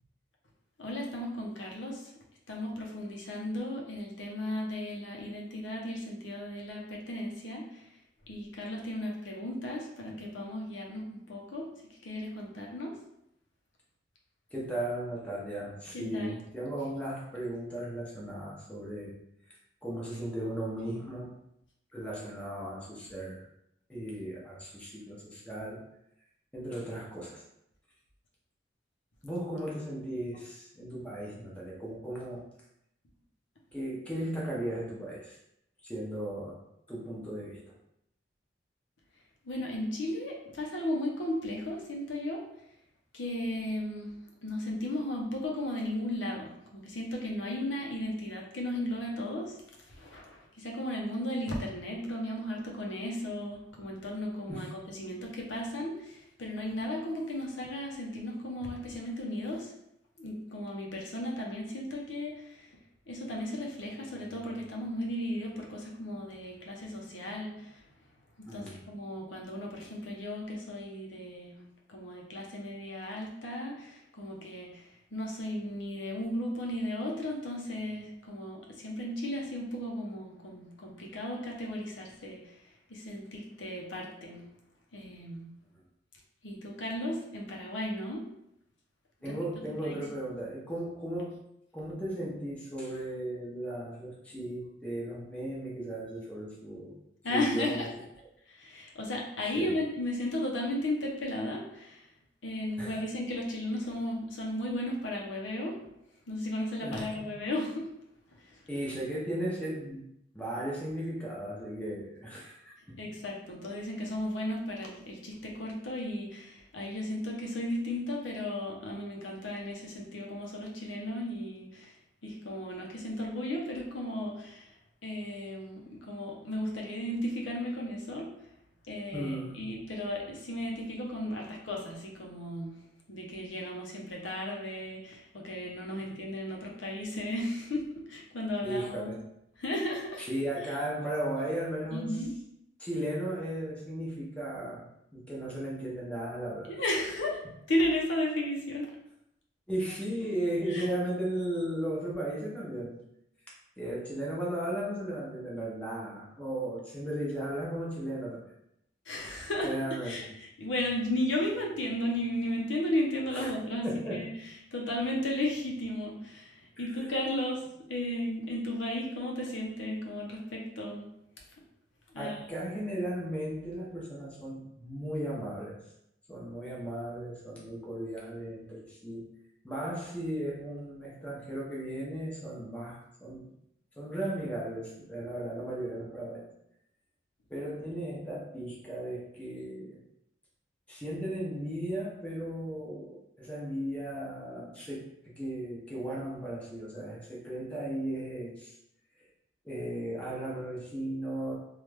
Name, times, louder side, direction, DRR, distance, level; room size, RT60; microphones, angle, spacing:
voice 1, 0.8-2.0 2.5-7.9 8.3-11.7 12.0-12.9 15.9-16.3 39.4-42.4 43.1-44.1 44.4-49.6 49.9-59.7 60.2-62.7 63.1-67.8 68.4-71.6 71.9-82.6 82.9-84.4 84.9-85.5 86.4-88.2 89.3-89.4 89.8-90.0 97.2-97.9 98.5-102.0 102.4-105.8 106.3-107.9 108.3-108.6 113.0-121.9 122.2-124.7 125.0-128.3 128.9-132.8 133.1-139.1 139.6-140.2 141.9-142.3 146.7-147.4 147.7-148.9 150.7-150.9 159.1-159.7 160.0-167.6 167.9-171.1 172.1-172.4, left 1 dB, 90° left, -1 dB, 0.7 m, -35 dB
voice 2, 14.5-19.1 19.8-21.3 21.9-23.4 23.9-25.8 26.5-27.4 29.2-32.4 33.7-35.4 35.8-36.6 36.9-37.6 54.5-54.7 68.4-68.8 89.2-91.4 91.7-96.9 97.3-97.9 99.4-99.8 102.8-103.0 106.8-107.2 108.7-110.0 110.3-113.0 129.1-129.6 136.0-136.1 138.6-139.3 140.2-142.2 142.8-144.9 145.1-146.7 149.7-153.0 153.8-158.4 159.6-160.3 163.3-163.5 163.8-164.2 166.8-167.1 172.2-175.8 176.3-179.3 179.6-183.5 184.0-186.5 187.5-190.0 190.9-198.7 199.6-201.5, right 1 dB, 5° left, -5 dB, 0.7 m, -36 dB
3.1 x 2.3 x 3.3 m, 0.79 s
head